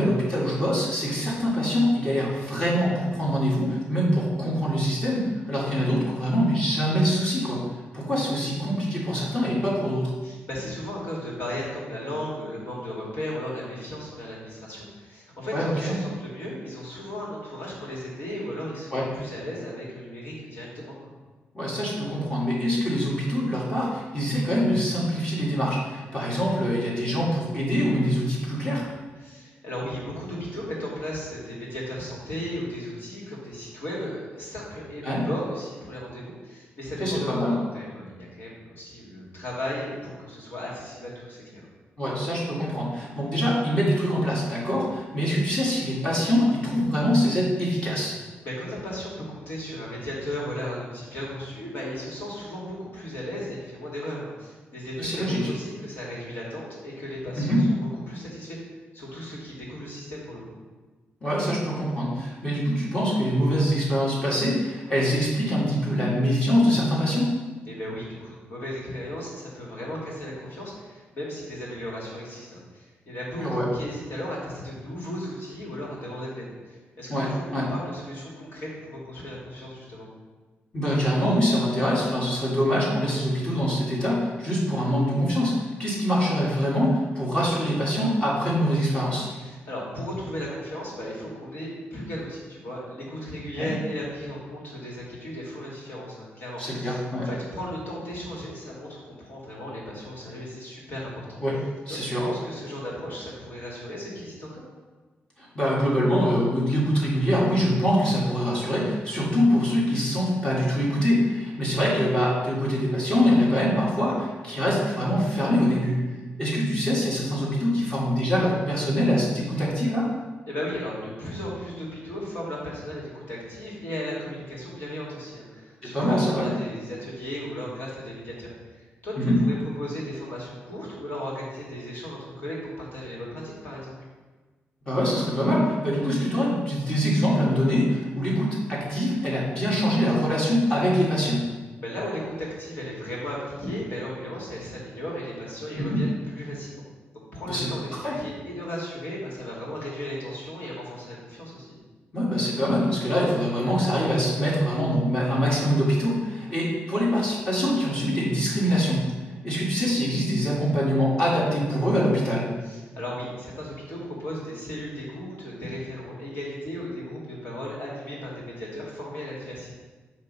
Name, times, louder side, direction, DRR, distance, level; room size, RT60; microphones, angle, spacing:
voice 1, 0.0-7.6 7.9-10.1 15.5-15.9 18.9-19.1 21.5-28.8 35.0-35.2 37.0-37.5 42.0-48.1 55.0-55.5 57.4-57.6 61.2-67.3 73.4-73.7 77.1-77.7 80.7-89.3 93.6-93.7 96.6-97.3 101.4-101.6 101.9-102.2 105.4-116.0 116.4-120.1 125.9-126.5 129.2-129.3 134.9-141.4 145.8-146.0 147.4-147.7 148.0-148.2 152.1-159.0 159.4-162.5, equal, 20° left, -6 dB, 1.8 m, -24 dB
voice 2, 10.2-21.0 29.2-41.6 48.4-58.6 58.9-60.6 67.7-80.1 89.2-101.4 101.9-104.6 120.5-134.0 141.8-146.8 147.1-147.9 148.2-151.8 162.6-169.7, left 1 dB, 60° left, -4 dB, 2.2 m, -35 dB
7.9 x 3.0 x 5.4 m, 1.3 s
wide cardioid pair, 135°, 4 cm